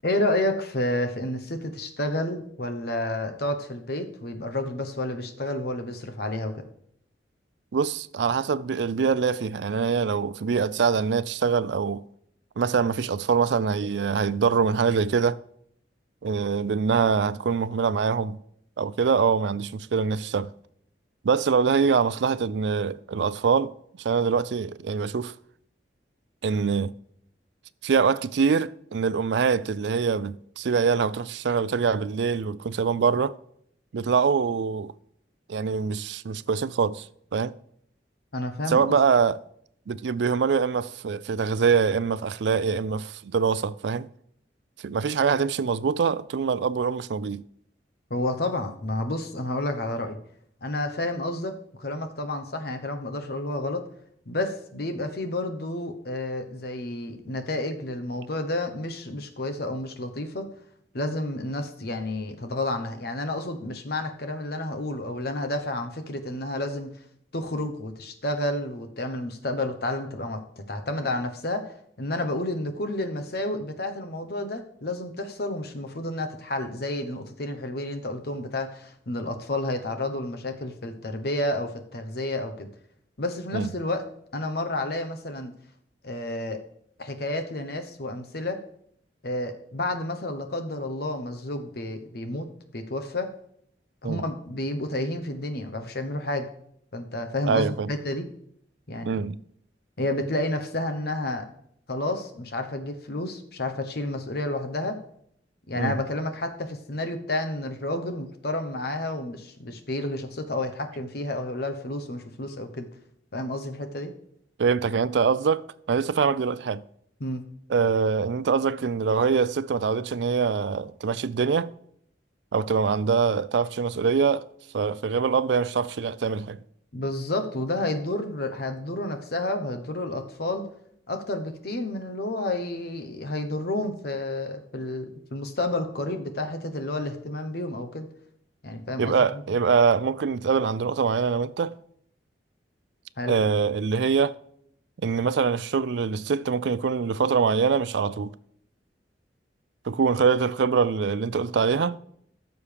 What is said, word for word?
ايه رأيك في في ان الست تشتغل ولا تقعد في البيت ويبقى الراجل بس هو اللي بيشتغل وهو اللي بيصرف عليها وكده؟ بص، على حسب البيئة اللي هي فيها. يعني هي لو في بيئة تساعد إنها تشتغل، أو مثلا مفيش أطفال مثلا هي... هيتضروا من حاجة زي كده، آه، بإنها هتكون مهملة معاهم أو كده. أه ما عنديش مشكلة إنها تشتغل. بس لو ده هيجي على مصلحة إن الأطفال، عشان أنا دلوقتي يعني بشوف إن في أوقات كتير إن الأمهات اللي هي بتسيب عيالها وتروح تشتغل وترجع بالليل وتكون سايبان بره، بيطلعوا يعني مش مش كويسين خالص، فاهم؟ انا فاهم سواء قصدي. بقى بت- بيهملوا، يا اما في في تغذيه، يا اما في اخلاق، يا اما في دراسه، فاهم؟ في- مفيش حاجه هتمشي مظبوطه طول ما الاب والام مش موجودين. هو طبعا، ما بص انا هقول لك على رأيي. انا فاهم قصدك وكلامك طبعا صح، يعني كلامك ما اقدرش اقول هو غلط. بس بيبقى فيه برضو آه زي نتائج للموضوع ده مش مش كويسة او مش لطيفة. لازم الناس يعني تتغاضى عنها. يعني انا اقصد مش معنى الكلام اللي انا هقوله او اللي انا هدافع عن فكرة انها لازم تخرج وتشتغل وتعمل مستقبل وتتعلم تبقى مت- تعتمد على نفسها، ان انا بقول ان كل المساوئ بتاعه الموضوع ده لازم تحصل ومش المفروض انها تتحل، زي النقطتين الحلوين اللي انت قلتهم بتاع ان الاطفال هيتعرضوا لمشاكل في التربية او في التغذية او كده. بس في نفس مم. الوقت انا مر عليا مثلا آه، حكايات لناس وامثلة آه، بعد مثلا لا قدر الله ما الزوج بي- بيموت بيتوفى، هما مم. بيبقوا تايهين في الدنيا ما بيعرفوش يعملوا حاجة. فانت فاهم ايوه، قصدي في فاهم. الحتة دي يعني. مم. هي بتلاقي نفسها انها خلاص مش عارفة تجيب فلوس، مش عارفة تشيل المسؤولية لوحدها. يعني انا مم. بكلمك حتى في السيناريو بتاع ان الراجل محترم معاها ومش مش بيلغي شخصيتها او يتحكم فيها او يقول لها الفلوس ومش الفلوس او كده. فاهم قصدي في الحتة دي؟ فهمتك. يعني انت قصدك، انا لسه فاهمك دلوقتي حالا. امم. آه ان انت قصدك ان لو هي الست ما تعودتش ان هي تمشي الدنيا، او تبقى عندها تعرف تشيل مسؤوليه، ففي غياب الاب هي مش هتعرف تشيل تعمل حاجه. بالظبط، وده هيضر هيضر نفسها وهيضر الاطفال اكتر بكتير من اللي هو هي... هيضرهم في في ال- في المستقبل القريب بتاع حتة اللي هو الاهتمام بيهم او كده. يعني فاهم يبقى قصدي؟ يبقى ممكن نتقابل عند نقطه معينه انا وانت، حلو. آه اللي هي ان مثلا الشغل للست ممكن يكون لفتره معينه مش على طول، تكون خدت الخبره اللي اللي انت قلت عليها،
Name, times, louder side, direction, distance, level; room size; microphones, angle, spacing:
voice 1, 0.0-6.6 38.3-39.0 48.1-50.2 50.6-53.8 54.3-60.5 60.9-66.9 67.3-82.7 83.2-84.0 84.3-85.5 86.0-86.6 87.0-88.6 89.2-92.5 92.7-93.3 94.0-96.5 96.9-98.2 98.9-99.2 100.0-101.5 101.9-105.0 105.7-112.9 113.3-114.1 117.2-117.4 126.9-130.6 131.1-138.1 138.6-139.2 143.2-143.3, left 1 dB, 60° left, 1.0 m, -30 dB
voice 2, 7.7-12.0 12.6-15.4 16.2-18.4 18.8-20.5 21.2-25.4 26.4-26.9 27.8-33.4 33.9-34.9 35.5-37.5 38.7-39.4 39.9-44.1 44.8-47.4 83.5-83.7 94.0-94.2 97.5-97.9 99.1-99.4 105.8-106.0 114.6-116.8 117.7-121.7 122.5-124.5 124.7-126.6 139.0-141.7 143.2-144.4 145.0-148.3 149.8-152.0, right 6 dB, 80° right, 0.4 m, -24 dB
14.5 x 7.0 x 3.4 m
head